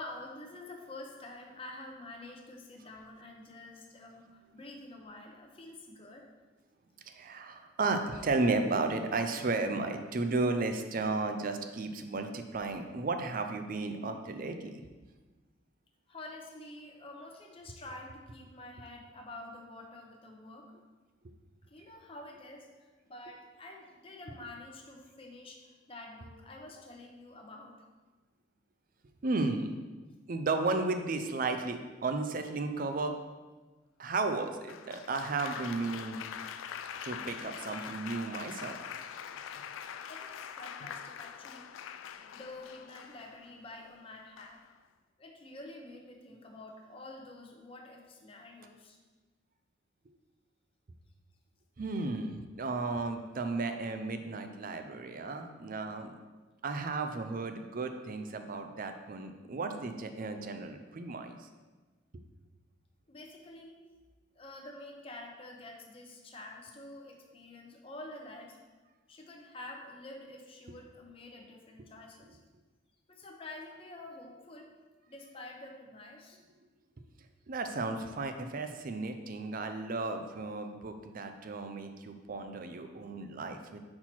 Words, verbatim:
Wow, this is the first time I have managed to sit down and just uh, breathe in a while. It feels good. Ah, tell me about it. I swear my to-do list uh, just keeps multiplying. What have you been up to lately? Honestly, uh, mostly just trying to keep my head above the water with the work. You know how it is, but I did manage to finish that book I was telling you about. Hmm, the one with the slightly unsettling cover. How was it? I have been meaning to pick up something new myself. It was fantastic actually. The Midnight Library by a Mad Hack. It really made me think about all those what if scenarios. Hmm, uh, the Ma- uh, Midnight Library. Huh? Now, I have heard good things about that one. What's the ge- uh, general premise? Basically, uh, the main character gets this chance to experience all the lives she could have lived if she would have made a different choices. But surprisingly uh, hopeful despite the premise. That sounds fi- fascinating. I love uh, book that uh, make you ponder your own life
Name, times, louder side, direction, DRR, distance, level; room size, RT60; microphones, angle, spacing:
voice 1, 0.0-6.3 16.1-20.8 21.7-27.8 40.1-41.7 42.3-44.6 45.2-49.0 63.1-63.8 64.3-68.6 69.1-72.4 73.1-74.7 75.1-76.4, left 2 dB, 30° left, 1 dB, 0.8 m, -48 dB
voice 2, 7.1-14.8 29.2-29.7 30.3-33.1 34.0-36.2 37.0-38.8 51.8-56.1 56.6-61.5 77.5-83.8, right 3 dB, 45° right, 7 dB, 0.5 m, -34 dB
Applause, 34.7-43.5 44.4-44.8, left 8 dB, 90° left, 0.3 m, -44 dB
5.7 x 4.4 x 4.3 m, 1.3 s
head